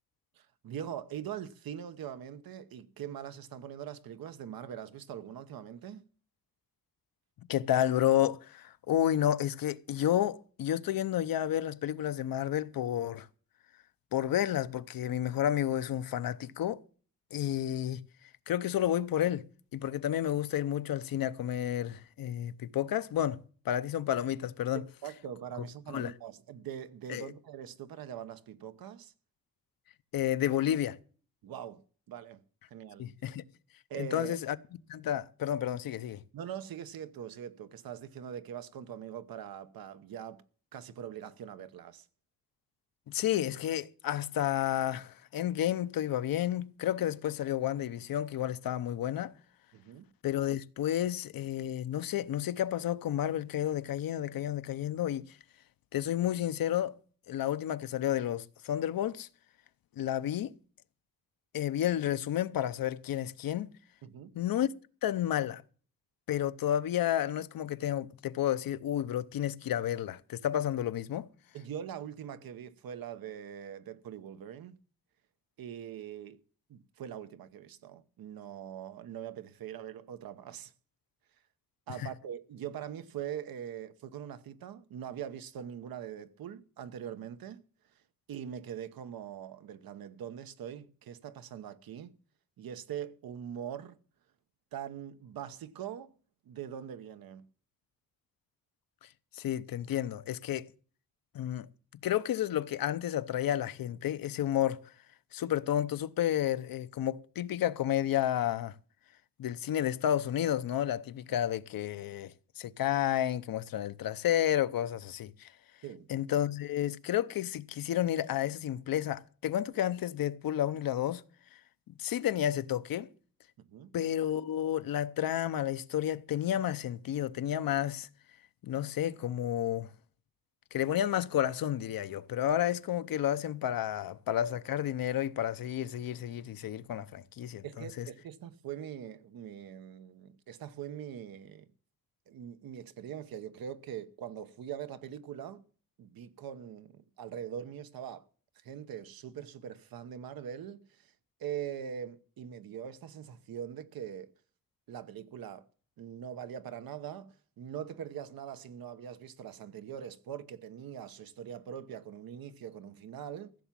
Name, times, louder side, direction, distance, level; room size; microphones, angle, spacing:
voice 1, 0.4-6.0 24.7-29.1 31.4-31.8 32.1-32.4 32.7-33.1 33.9-34.4 36.3-40.4 40.7-42.1 49.7-50.1 64.0-64.3 71.5-74.8 75.6-76.4 76.7-80.7 81.9-87.6 88.3-92.1 92.6-94.0 94.7-96.1 96.4-97.5 115.8-116.1 123.6-123.9 137.6-141.7 142.3-145.6 146.0-148.3 148.6-151.1 151.4-154.3 154.9-155.6 156.0-163.5, right 9 dB, 85° right, 1.0 m, -42 dB
voice 2, 7.5-13.3 14.1-16.8 17.3-18.0 18.5-19.4 19.7-24.8 25.9-26.1 27.1-27.3 30.1-31.0 33.0-33.4 34.0-34.6 34.9-36.2 43.1-49.3 50.2-55.3 55.9-57.0 57.3-59.3 60.0-60.5 61.5-63.7 64.3-64.7 65.0-65.6 66.3-71.3 82.0-82.1 99.3-100.7 101.3-101.7 102.0-104.9 105.3-108.7 109.4-115.5 116.1-121.2 122.0-123.1 123.9-128.1 128.6-129.9 130.7-138.1, left 11 dB, 80° left, 0.8 m, -31 dB
15.5 x 7.0 x 7.4 m
cardioid pair, 95°, 34 cm